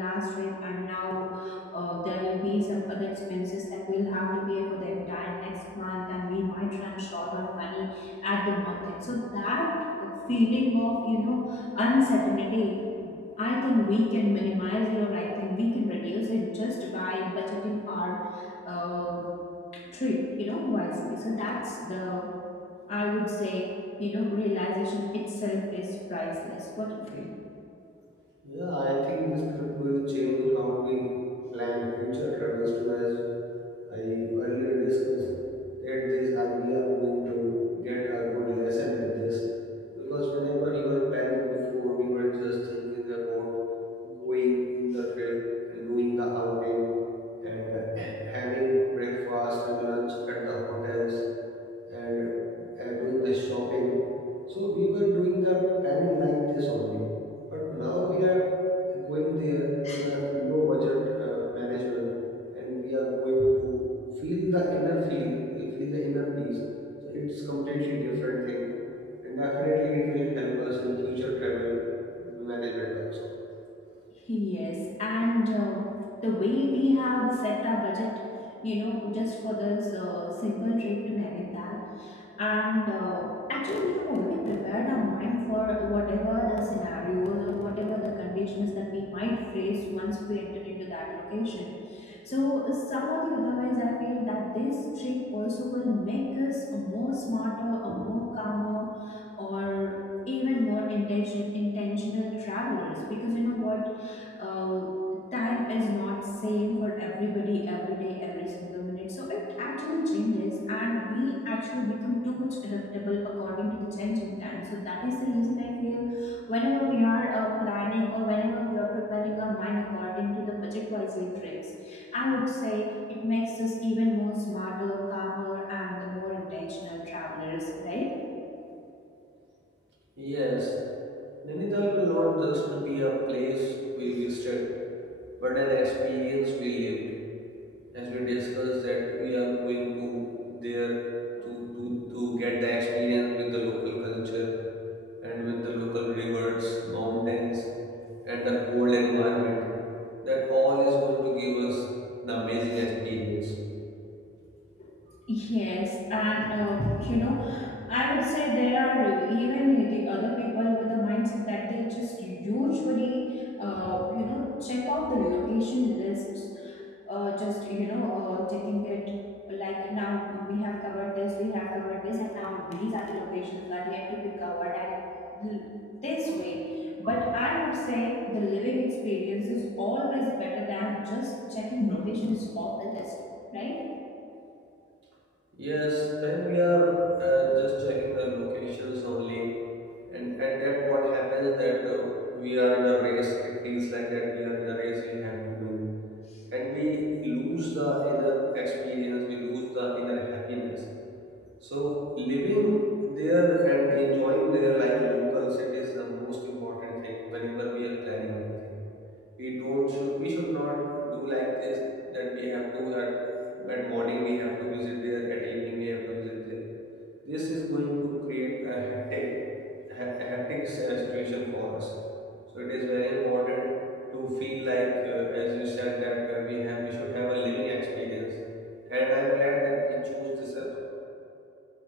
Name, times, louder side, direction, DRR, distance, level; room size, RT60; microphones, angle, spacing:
voice 1, 0.0-9.7 10.0-19.3 19.7-22.3 22.9-27.3 59.8-60.1 74.3-75.9 76.2-78.2 78.6-100.0 100.3-128.1 141.4-141.5 154.8-155.0 155.3-169.1 169.5-175.0 175.4-175.7 176.0-183.1 183.5-183.8 196.3-196.4, left 1 dB, 35° left, -2 dB, 0.8 m, -29 dB
voice 2, 28.4-31.1 31.5-33.2 33.9-35.3 35.8-39.5 39.9-43.5 44.0-45.4 45.7-46.9 47.4-51.2 51.9-54.0 54.5-57.1 57.5-58.6 58.9-62.1 62.5-63.8 64.2-66.6 67.0-71.8 72.2-73.3 97.9-98.0 106.7-106.8 130.2-130.8 131.4-134.7 135.4-137.1 137.9-141.0 141.4-144.6 145.2-147.7 148.3-149.7 150.2-151.8 152.2-153.5 163.7-163.9 177.0-177.1 185.5-189.5 190.1-195.8 196.5-200.8 201.6-208.5 209.4-211.8 212.1-213.2 213.5-216.6 217.2-219.3 219.9-221.9 222.5-223.7 224.1-228.3 228.9-230.8, equal, 65° right, -3 dB, 1.3 m, -28 dB
6.2 x 3.8 x 6.1 m, 2.8 s
head